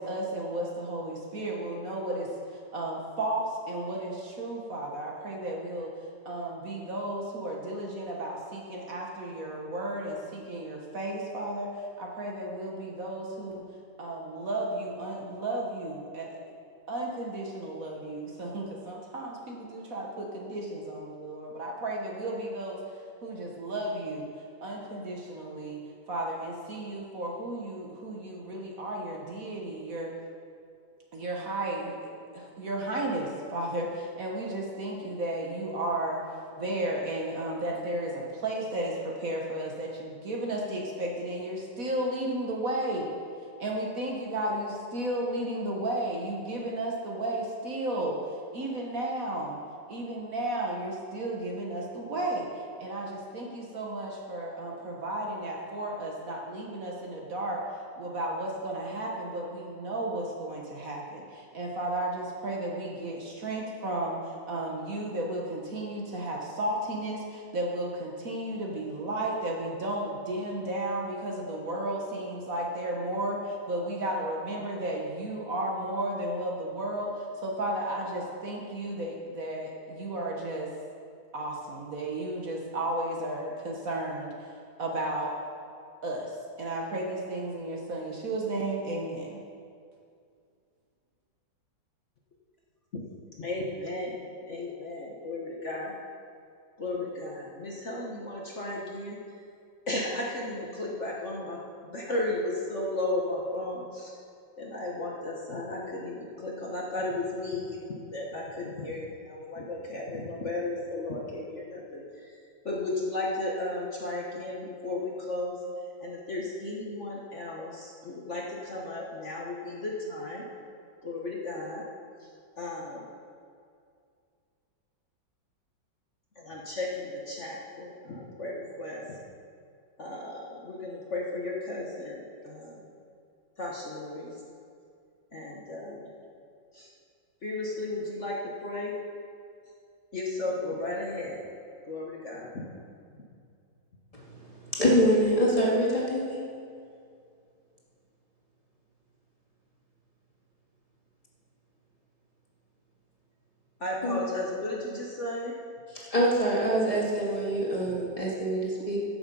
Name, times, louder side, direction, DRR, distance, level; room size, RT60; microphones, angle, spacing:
voice 1, 0.0-2.3 2.7-5.9 6.2-11.7 12.0-13.6 14.0-16.4 16.9-22.8 23.2-24.3 24.6-25.8 26.1-30.1 31.1-36.2 36.6-43.1 43.6-48.2 48.5-49.6 49.9-57.6 58.0-80.7 81.3-84.5 84.8-85.3 86.0-86.3 86.6-89.4, right 1 dB, 50° right, -1 dB, 1.6 m, -33 dB
voice 2, 93.4-96.0 96.8-99.2 99.9-104.1 104.6-112.4 112.6-120.4 121.0-121.8 122.2-122.3 122.6-123.1 126.3-129.2 130.0-132.9 133.6-134.4 135.3-136.1 136.7-136.9 137.4-138.9 140.1-141.4 141.9-142.6 143.1-143.2 153.8-155.6 158.8-158.9, left 2 dB, 45° left, -3 dB, 1.4 m, -34 dB
voice 3, 144.7-146.4 154.0-154.2 156.1-159.0, equal, 20° left, -4 dB, 2.2 m, -25 dB
14.5 x 6.9 x 5.4 m, 2.3 s
omnidirectional pair, 2.0 m